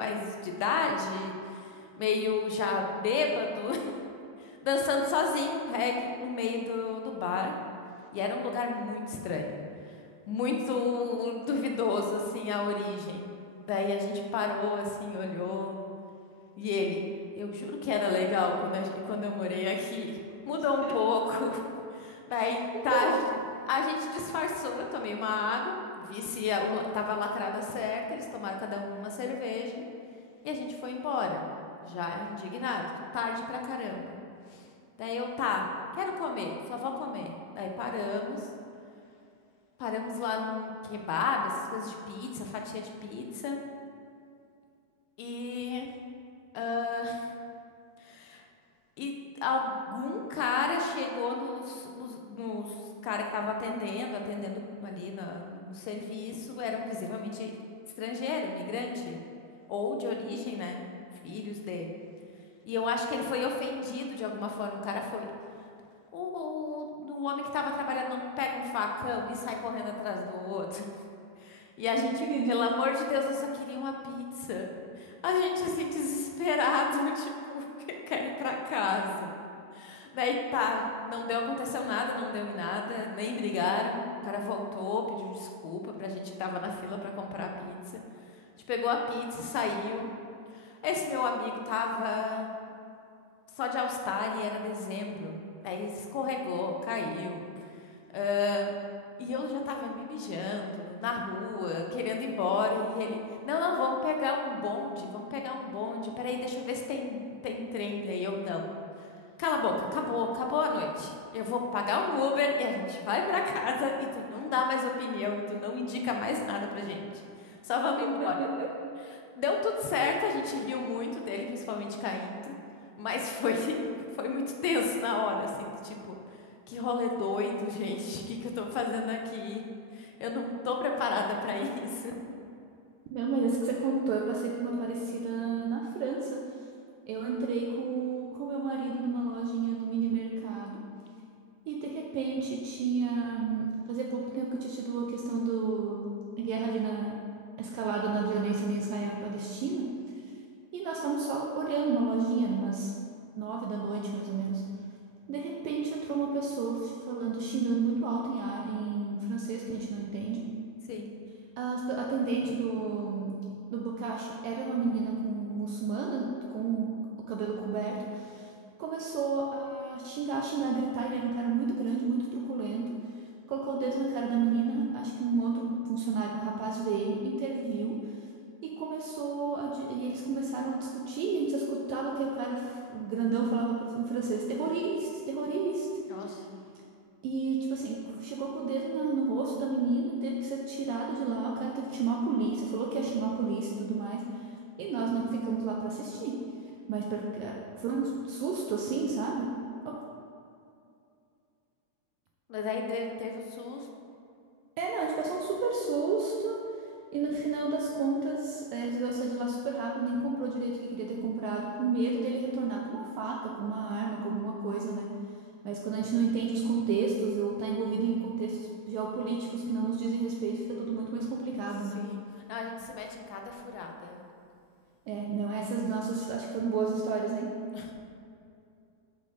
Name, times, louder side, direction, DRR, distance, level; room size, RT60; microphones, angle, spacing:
voice 1, 0.0-4.0 4.4-7.5 8.1-9.5 10.3-13.3 13.7-15.8 16.6-17.0 17.4-20.2 20.5-21.6 21.9-23.3 23.7-29.8 30.4-31.5 31.8-32.9 33.1-34.2 34.5-34.6 35.0-35.7 35.9-38.5 39.8-43.6 45.2-45.9 46.5-47.3 48.0-48.4 49.0-49.1 49.4-52.8 53.0-57.5 58.0-59.2 59.7-60.8 61.2-61.9 62.7-65.3 66.1-70.9 71.4-72.1 72.5-74.7 75.0-79.3 79.7-88.0 88.7-90.1 90.5-92.5 93.6-97.5 98.1-98.7 99.2-103.2 103.5-108.6 109.0-109.1 109.4-117.1 117.5-118.3 119.0-122.5 123.0-123.9 124.2-126.2 126.7-129.6 129.9-132.2 160.9-161.1 186.0-186.6 202.5-203.9 222.0-222.2 222.5-224.2 227.7-227.9, left 4 dB, 75° left, 3 dB, 2.6 m, -32 dB
voice 2, 20.6-20.9 22.7-23.2 72.0-72.6 118.2-118.7 133.1-136.4 137.1-140.8 141.7-147.2 147.6-149.9 150.7-152.9 153.4-154.6 155.3-160.5 161.6-163.4 163.7-167.0 167.3-168.5 168.8-173.0 173.5-178.2 178.6-185.9 186.2-186.4 187.2-196.4 196.9-199.6 199.9-200.0 204.8-206.6 207.1-215.1 215.6-222.1 225.1-227.5, right 4 dB, 85° right, -1 dB, 2.0 m, -31 dB
11.5 x 5.4 x 4.1 m, 2.5 s
omnidirectional pair, 4.7 m